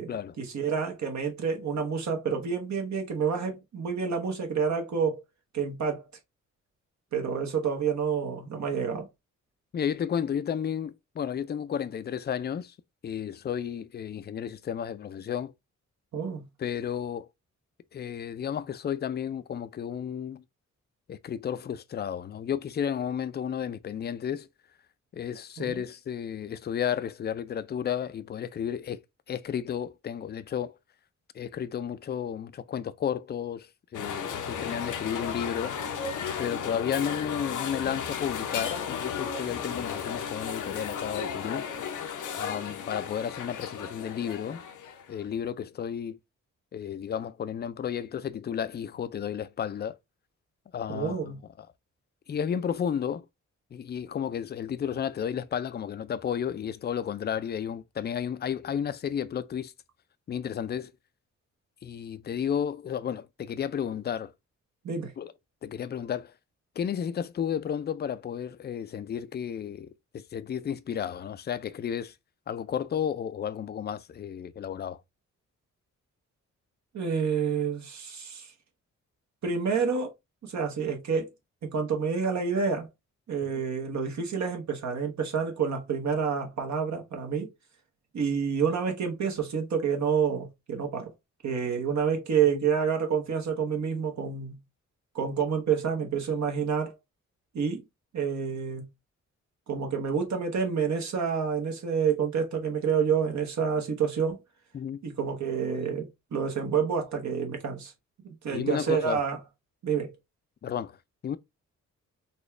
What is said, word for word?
Claro. Quisiera que me entre una musa, pero bien, bien, bien, que me baje muy bien la musa y crear algo que impacte. Pero eso todavía no, no me ha llegado. Mira, yo te cuento, yo también, bueno, yo tengo cuarenta y tres años y soy eh, ingeniero de sistemas de profesión, Oh, pero eh, digamos que soy también como que un escritor frustrado, ¿no? Yo quisiera en un momento, uno de mis pendientes es ser oh, este, estudiar, estudiar literatura y poder escribir. He, he escrito, tengo, de hecho, he escrito mucho, muchos cuentos cortos, eh, estoy terminando de escribir un libro, pero todavía no me, no me lanzo a publicar. Incluso estoy ahorita en conversaciones con una editorial acá de Perú, am, para poder hacer una presentación del libro. El libro que estoy, eh, digamos, poniendo en proyecto se titula Hijo, te doy la espalda. Ah, oh, y es bien profundo, y, y es como que es- el título suena Te doy la espalda, como que no te apoyo, y es todo lo contrario. Y hay un, también hay, un, hay, hay una serie de plot twists muy interesantes. Y te digo, o sea, bueno, te quería preguntar, dime. te quería preguntar, ¿qué necesitas tú de pronto para poder eh, sentir que, sentirte inspirado, ¿no? O sea, que escribes algo corto o, o algo un poco más eh, elaborado. Eh, s- primero, o sea, sí, es que en cuanto me diga la idea, eh, lo difícil es empezar, es empezar con las primeras palabras para mí. Y una vez que empiezo, siento que no, que no paro. Que una vez que, que agarro confianza con mí mismo, con, con cómo empezar, me empiezo a imaginar y eh, como que me gusta meterme en esa, en ese contexto que me creo yo, en esa situación, Ujú. y como que lo desenvuelvo hasta que me canse. Y Eh, dime Ya una cosa, sea, dime, perdón, dime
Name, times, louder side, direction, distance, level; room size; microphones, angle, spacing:
voice 1, 0.0-5.2 5.5-6.0 7.1-9.1 16.1-16.5 25.6-25.8 50.9-51.4 64.8-65.1 76.9-78.5 79.4-80.1 80.4-81.3 81.6-82.9 83.3-87.5 88.1-91.1 91.4-94.6 95.1-97.0 97.5-97.8 98.1-98.9 99.7-104.4 105.0-107.9 108.2-109.4 109.8-110.1, right 6 dB, 65° right, 1.0 m, -28 dB
voice 2, 9.7-12.7 13.0-15.5 16.6-17.3 17.9-20.4 21.1-24.5 25.1-29.0 29.3-30.7 31.3-35.7 36.4-41.7 42.3-44.6 45.1-46.2 46.7-50.0 50.7-51.7 52.3-53.3 53.7-59.7 60.3-60.9 61.8-64.3 65.2-65.3 65.6-66.3 66.8-72.1 72.5-75.0 83.5-83.6 92.5-92.6 104.7-105.0 108.5-109.2 110.6-111.0 111.2-111.4, left 8 dB, 35° left, 0.4 m, -32 dB
sound 1, 33.9-45.2, left 7 dB, 80° left, 0.7 m, -34 dB
4.1 x 2.3 x 3.2 m
cardioid pair, 85°, 30 cm